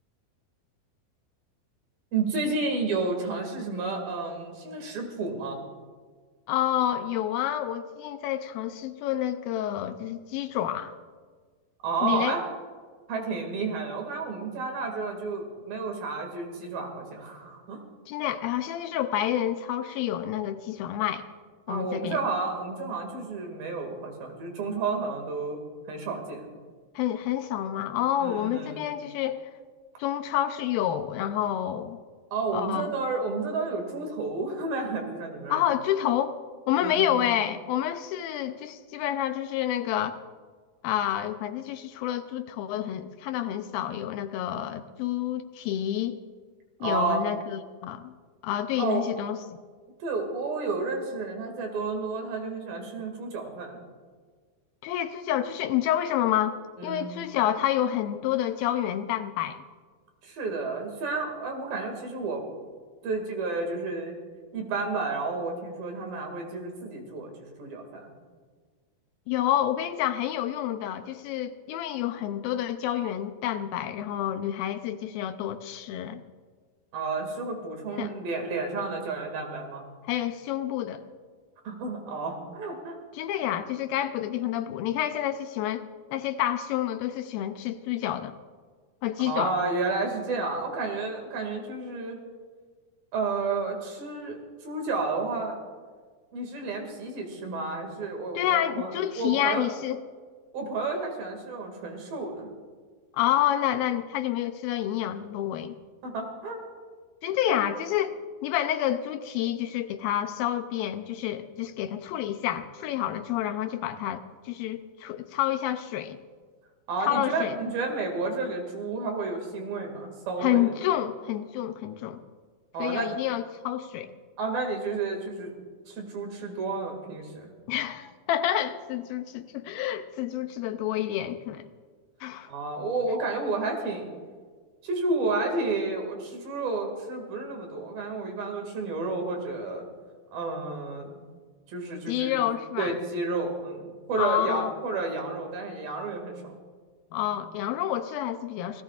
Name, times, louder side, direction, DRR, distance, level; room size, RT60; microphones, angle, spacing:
voice 1, 2.1-5.6 11.8-12.4 13.1-17.8 21.7-25.6 25.9-26.4 28.2-28.8 32.3-35.6 36.8-37.2 46.8-47.2 48.8-49.1 50.0-53.8 56.8-57.1 60.2-62.4 63.0-64.1 64.5-68.1 76.9-79.9 81.6-83.0 89.2-92.2 93.1-95.6 96.3-99.7 100.5-102.5 106.0-106.6 107.5-107.6 116.9-120.7 122.7-123.2 124.4-125.5 125.9-127.5 132.5-134.1 134.8-139.9 140.3-141.2 141.7-142.4 142.8-146.5, right 3 dB, 70° right, 2 dB, 4.0 m, -31 dB
voice 2, 6.5-10.9 12.0-12.4 18.1-21.2 21.7-22.2 27.0-29.5 30.0-32.0 32.5-32.8 35.5-36.4 36.7-40.2 40.8-46.2 46.8-48.2 48.4-49.6 54.8-56.6 56.8-59.6 69.3-76.2 78.0-78.1 80.0-81.0 83.1-85.9 86.1-88.3 89.0-89.5 98.4-100.0 103.1-105.8 107.2-108.2 108.4-116.2 117.0-117.6 120.4-122.2 122.8-124.2 127.7-131.6 132.2-132.5 142.1-143.0 144.2-144.7 147.1-148.8, left 11 dB, 80° left, 8 dB, 2.4 m, -28 dB
28.0 x 17.5 x 2.5 m, 1.5 s
omnidirectional pair, 4.5 m